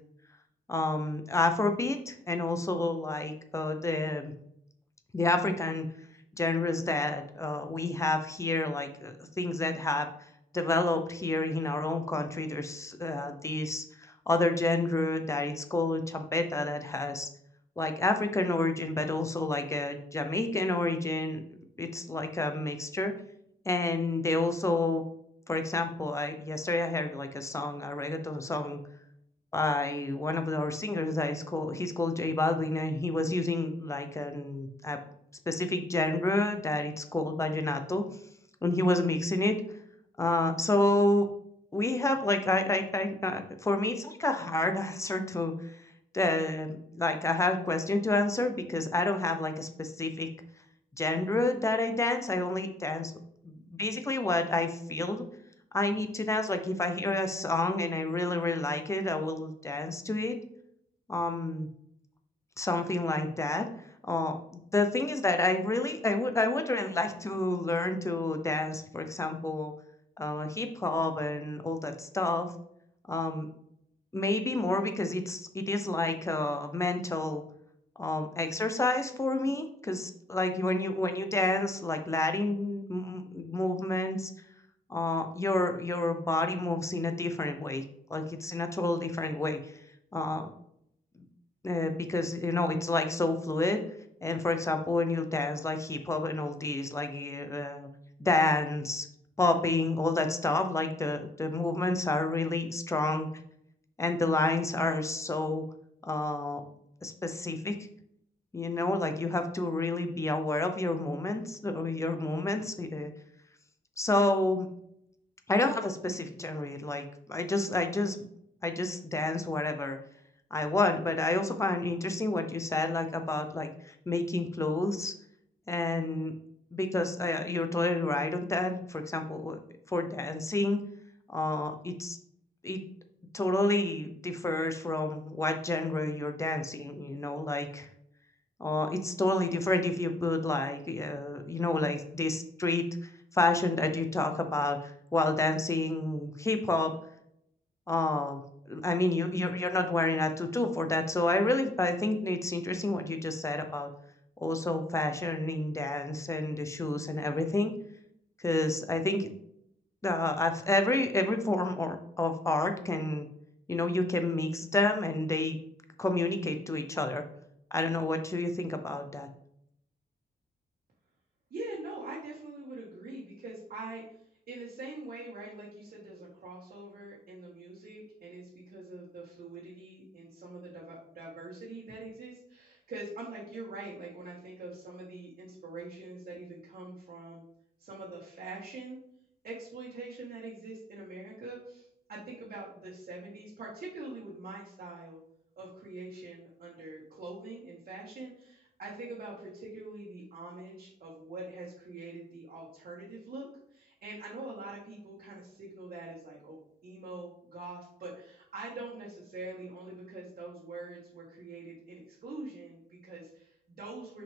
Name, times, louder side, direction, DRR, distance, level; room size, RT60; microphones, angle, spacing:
voice 1, 0.7-4.3 5.1-5.9 6.3-10.3 10.5-17.3 17.8-21.4 21.8-23.1 23.7-25.0 25.5-28.8 29.5-35.0 35.5-38.0 38.6-39.6 40.2-41.3 41.7-45.8 46.1-50.3 51.0-53.1 53.4-55.2 55.7-60.4 61.1-61.7 62.6-63.7 64.1-69.7 70.2-72.5 73.1-73.5 74.1-77.4 78.0-84.3 84.9-87.8 88.1-89.8 90.1-90.5 91.6-93.8 94.2-97.9 98.2-99.1 99.4-103.3 104.0-105.6 106.1-106.6 107.0-107.7 108.5-113.1 114.0-114.7 115.5-118.2 118.6-120.0 120.5-125.1 125.7-126.3 126.7-129.6 129.9-130.8 131.3-132.2 132.6-132.8 133.3-137.9 138.6-146.9 147.9-148.4 148.7-153.9 154.4-157.7 158.4-159.3 160.0-163.3 163.7-165.6 166.0-167.2 167.7-169.3, left 2 dB, 15° left, 6 dB, 0.7 m, -29 dB
voice 2, 171.5-187.4 187.8-189.0 189.4-195.2 195.6-214.2, right 2 dB, 55° right, -4 dB, 1.5 m, -44 dB
6.1 x 5.1 x 3.4 m, 0.72 s
wide cardioid pair, 140°, 17 cm